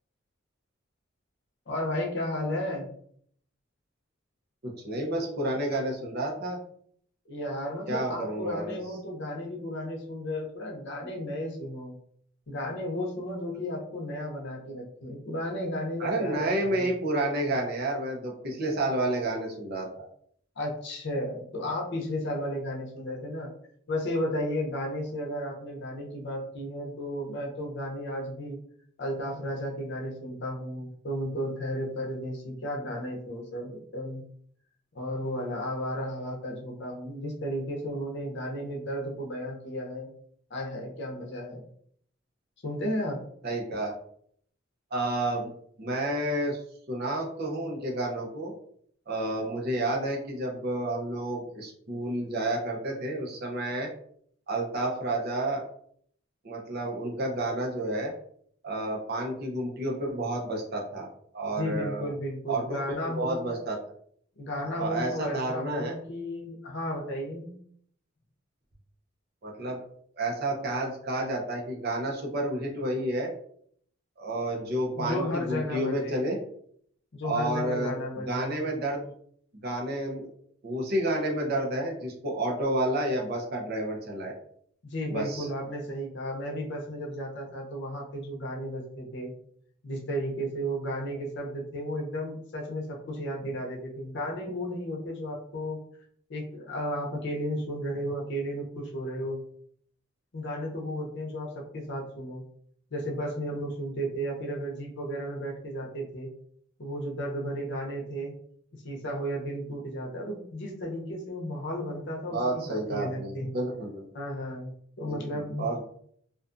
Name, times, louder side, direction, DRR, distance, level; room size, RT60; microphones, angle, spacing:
voice 1, 1.7-2.9 7.3-12.0 12.5-16.9 20.6-23.5 23.9-28.6 29.0-34.2 34.9-40.1 40.5-41.6 42.6-43.2 61.5-63.5 64.4-67.5 74.9-76.3 77.1-78.6 84.8-89.3 89.8-95.8 96.3-99.4 100.3-102.4 102.9-106.3 106.8-108.3 108.8-113.6 114.1-114.7 115.0-115.7, equal, 65° left, 0 dB, 0.7 m, -33 dB
voice 2, 4.6-6.6 7.9-8.8 16.0-20.1 43.4-43.9 44.9-45.5 45.8-46.6 46.9-48.5 49.1-53.9 54.5-55.6 56.4-58.1 58.6-61.1 61.3-62.1 62.5-63.8 64.6-66.0 69.4-69.8 70.2-73.3 74.2-76.4 77.2-79.1 79.6-80.3 80.6-84.3 85.1-85.5 112.3-114.1 115.0-115.8, right 1 dB, 55° right, -1 dB, 0.7 m, -30 dB
2.5 x 2.3 x 2.5 m, 0.63 s
head